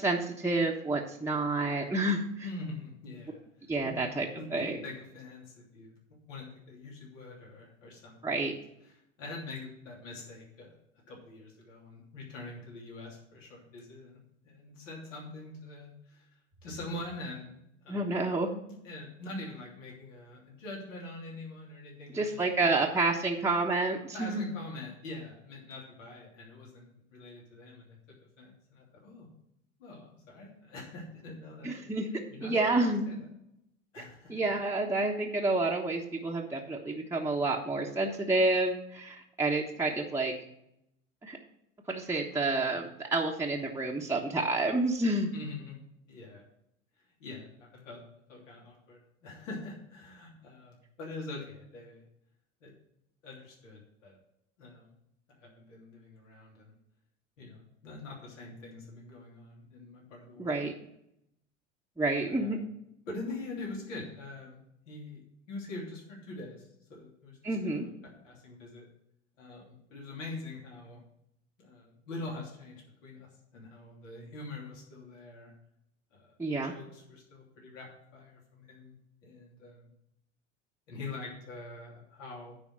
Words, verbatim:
sensitive, what's not. Yeah, that type of Wouldn't be a thing. big offense if you w wouldn't think they usually would or or something. Right. I had made that mistake a a couple years ago when returning to the U S for a short visit and and said something to to someone and, Oh, um, no. and not even, like, making a a judgment on anyone or anything, it Just was like a a passing comment. passing comment, yeah, meant nothing by it, and it wasn't related to them, and they took offense, and I thought, "Oh, well, I'm sorry. I didn't know that you're not supposed to Yeah. say that." Yeah, and I think in a lot of ways, people have definitely become a lot more sensitive, and it's kind of like, what is it? The the elephant in the room sometimes. Mhm. Yeah. Yeah, I I felt I felt kinda awkward. Uh, but it was okay. They they understood that, um, I haven't been living around and, you know, not not the same things have been going on in my part of the world. Right. Right. But, uh but in the end, it was good. Um, he he was here just for two days, so it was just kind of Mhm. a pa passing visit. Um, but it was amazing how, uh, little has changed between us and how the humor was still there. Uh, the Yeah. jokes were still pretty rapid fire from him, and, um, and he liked, uh, how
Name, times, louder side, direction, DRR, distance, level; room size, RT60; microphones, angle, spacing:
voice 1, 0.0-2.5 3.7-4.8 8.2-8.5 17.9-18.6 22.1-24.6 31.6-32.1 32.4-33.1 34.3-40.3 41.2-41.4 41.9-45.3 60.4-60.7 62.0-62.6 67.4-67.9 76.4-76.7, right 2 dB, 5° right, -1 dB, 1.1 m, -29 dB
voice 2, 2.4-3.4 3.8-4.0 4.3-8.4 9.2-10.7 11.1-14.2 14.4-16.3 16.6-17.5 17.8-18.1 18.7-22.4 24.1-28.0 28.4-29.3 29.8-31.9 32.3-32.5 33.1-33.2 33.9-34.5 45.3-45.8 46.0-46.4 47.2-48.0 48.3-52.0 52.6-52.7 53.2-54.1 54.6-54.9 55.3-56.7 57.4-60.6 62.4-62.6 63.1-64.6 64.9-65.2 65.5-68.8 69.4-71.0 71.6-75.5 76.1-76.3 76.6-77.9 78.1-79.0 79.2-79.9 80.9-82.6, left 2 dB, 75° left, -2 dB, 3.0 m, -44 dB
9.8 x 4.1 x 7.4 m, 0.78 s
hypercardioid pair, 80°, 38 cm